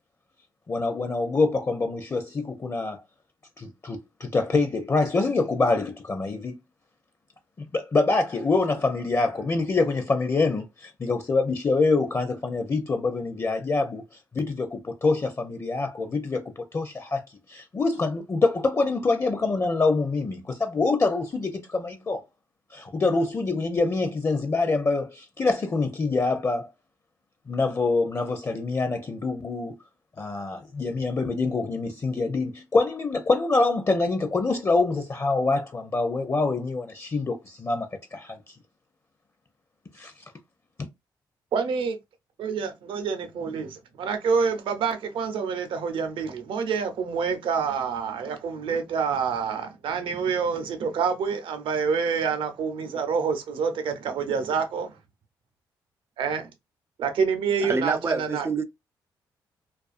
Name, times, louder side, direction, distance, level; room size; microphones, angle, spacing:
voice 1, 0.7-3.0 3.6-6.6 7.7-14.0 14.3-17.2 17.5-22.2 22.7-26.7 27.5-29.8 30.2-38.4 39.9-40.1 40.8-40.9, left 3 dB, 35° left, 0.5 m, -25 dB
voice 2, 41.5-42.0 42.4-55.0 56.2-56.5 57.0-58.5, right 6 dB, 75° right, 0.6 m, -27 dB
voice 3, 57.6-58.6, right 4 dB, 30° right, 0.4 m, -27 dB
2.4 x 2.3 x 2.4 m
supercardioid pair, 60°, 9 cm